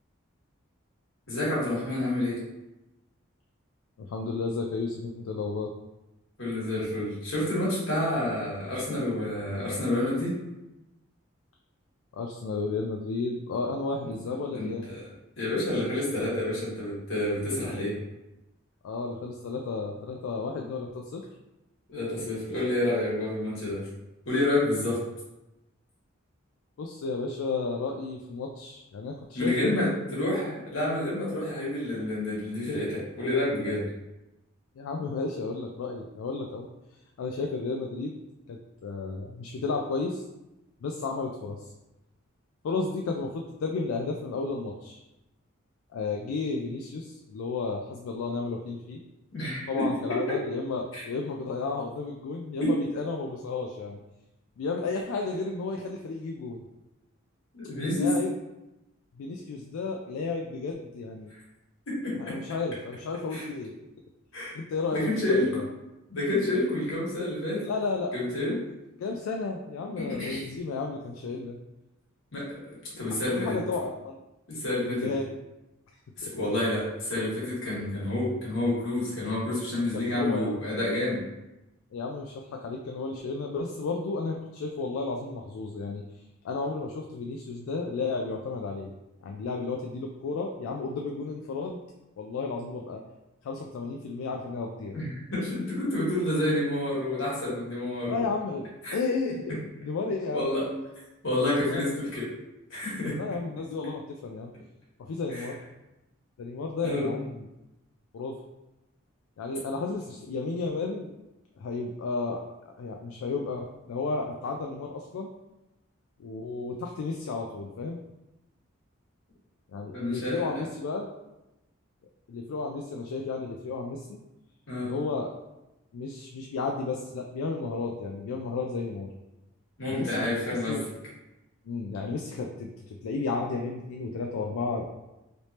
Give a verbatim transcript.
ازيك يا عبد الرحمن عامل ايه؟ الحمد لله. ازيك يا يوسف؟ انت الاخبار؟ كله زي الفل. شفت الماتش بتاع ارسنال وارسنال وريال مدريد؟ ارسنال وريال مدريد، اه انا واحد الذهاب ولا الاياب؟ انت يا باشا اللي خلص ثلاثة يا باشا، انت بت... بتسرح ليه؟ اه اللي خلص ثلاثة ثلاثة واحد ده ولا ثلاثة صفر؟ ثلاثة صفر. قول لي ايه رأيك بقى في الماتش ده؟ قول لي ايه رأيك بالظبط؟ بص يا باشا، رأيي في الماتش يعني انا كنت من شايف غير ما ان تروح، لا من غير ما تروح يا حبيبي، ل- ل- ل- دي فرقتك، قول لي رأيك بجد. يا عم ماشي، اقول لك رأيي، اقول لك اهو. انا شايف ان ريال مدريد كانت آه، مش بتلعب كويس، بس عملت فرص. الفرص دي كانت المفروض تترجم لاهداف من اول الماتش. آه، جه فينيسيوس اللي هو حسبي الله ونعم الوكيل فيه. طبعا كالعادة، يا اما يا اما بيضيعها قدام الجون، يا اما بيتقلب وما بيصهاش يعني. بيعمل اي حاجه غير ان هو يخلي الفريق يجيب جون. فينيسيوس. لاعب فينيسيوس ده لاعب بجد يعني. انا مش عارف انا مش عارف اقول فيه ايه. انت ايه ده رايك كان فيه؟ طيب شايلكوا، الاول. ده كان شايلكوا الكام سنة اللي فاتت. لا لا لا. كان شايل. كام سنه يا عم؟ ده بنزيما يا عم اللي كان شايلنا. ما... طب السنة اللي كل حاجه فاتت، تقع. السنة اللي فاتت نهائي. س- والله لا، السنة اللي فاتت كان كان هو كان هو كروز كان هو كروز في الشامبيونز كان ليج، هو. عملوا أداء جامد. يا عم مش هضحك عليك، كان هو اللي شايلنا، بس برضو انا كنت شايفه والله العظيم محظوظ يعني. انا عمري ما شفت فينيسيوس ده لاعب يعتمد عليه. يعني اللاعب اللي هو تديله الكوره يا عم قدام الجون انفراد، والله العظيم ببقى خمسة وثمانين في المية عارف انها هتطير. انت كنت بتقول ده زي نيمار وده احسن من نيمار لا يا و... عم، ايه ايه نيمار ايه يا عم؟ والله، والله كان في نيمار. ناس بتقول كده. لا يا عم، الناس دي والله ما بتفهم يا عم. ما في زي نيمار؟ ده نيمار ده يا جدعان خرافي. يعني انا حاسس يمين يامال هيبقى، يعني مش هيبقى، ده هو هتعدى نيمار اصلا، وتحت ميسي على طول، فاهم؟ يعني انا اللي مش يفرقوا عن ه- ميسي بقى، اللي يفرقوا عن ميسي انا شايف، يعني اللي يفرقوا عن ميسي ان اه هو مش مش بيعدي بس، لا بيعمل مهارات، يعني بيعمل مهارات زي نيمار. يعني ممتع، ميسي اي فاهم ميسي قصدك. مم، يعني ميسي كانت كنت تلاقيه بيعدي يمين اثنين وثلاثه واربعه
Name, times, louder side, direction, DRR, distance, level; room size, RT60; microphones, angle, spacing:
voice 1, 1.3-2.4 6.4-10.4 14.0-14.1 14.5-15.1 15.4-18.0 21.9-23.8 24.2-25.0 29.3-33.8 49.3-49.8 50.9-51.0 52.6-52.7 57.5-58.1 61.9-62.3 63.3-63.4 64.3-64.5 64.9-65.5 66.1-67.6 68.1-68.6 70.0-70.4 72.3-73.6 74.5-75.1 76.2-81.2 94.9-98.2 98.8-98.9 100.3-100.6 101.2-102.3 102.7-103.2 105.3-105.5 106.8-107.1 119.9-120.5 124.7-124.9 129.8-130.8, left 1 dB, 75° left, -6 dB, 1.5 m, -29 dB
voice 2, 4.1-5.7 12.1-14.9 18.8-21.2 26.8-29.9 34.8-36.7 37.2-38.2 38.5-40.2 40.8-41.7 42.6-45.0 45.9-49.0 49.7-54.0 54.6-56.6 57.9-58.3 59.2-61.3 62.2-63.8 64.5-65.7 67.6-68.2 69.0-71.6 73.3-74.2 74.8-75.3 76.2-76.3 79.9-80.6 81.9-86.0 86.4-88.9 89.2-91.8 92.2-93.0 93.4-95.0 98.1-100.5 101.6-102.0 103.2-104.5 105.0-105.6 106.4-107.5 108.1-108.3 109.4-111.1 111.6-112.5 112.8-115.3 116.2-118.0 119.7-121.1 122.3-124.2 124.8-125.3 125.9-129.1 129.9-130.1 130.5-130.8 131.6-134.9, left 4 dB, 90° left, 2 dB, 0.3 m, -33 dB
3.3 x 3.0 x 2.8 m, 0.97 s
head